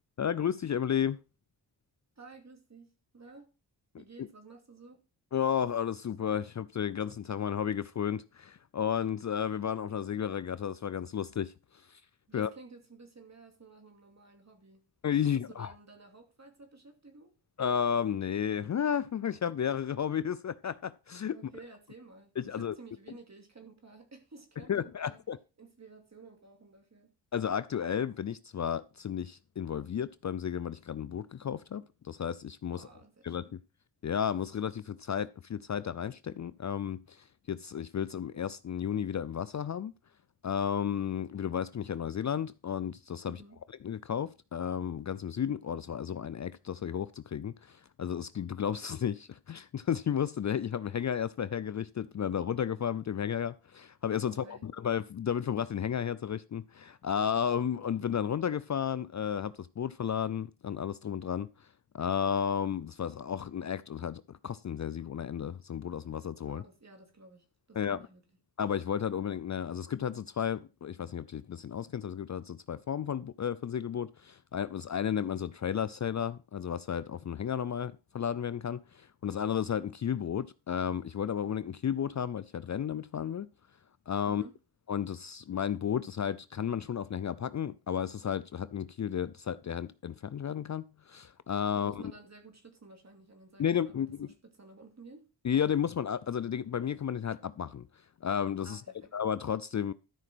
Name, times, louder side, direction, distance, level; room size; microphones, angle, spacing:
voice 1, 0.2-1.2 4.2-4.3 5.3-12.0 12.3-12.5 15.0-15.7 17.6-21.4 22.4-22.8 24.7-25.4 27.3-32.9 33.2-33.4 34.0-39.9 40.4-43.4 43.8-61.7 61.9-66.6 67.7-68.0 68.6-83.5 84.1-84.4 84.9-92.0 93.6-94.3 95.4-97.9 98.2-98.8 99.1-99.9, left 8 dB, 40° left, 0.5 m, -33 dB
voice 2, 2.2-3.5 4.0-5.0 12.3-14.8 15.2-17.3 21.3-25.2 25.6-27.1 32.7-33.4 43.2-43.6 54.2-54.7 66.4-68.2 84.3-84.6 91.7-95.3 98.6-99.1, right 3 dB, 40° right, 2.7 m, -53 dB
13.0 x 4.9 x 6.1 m
cardioid pair, 60°, 43 cm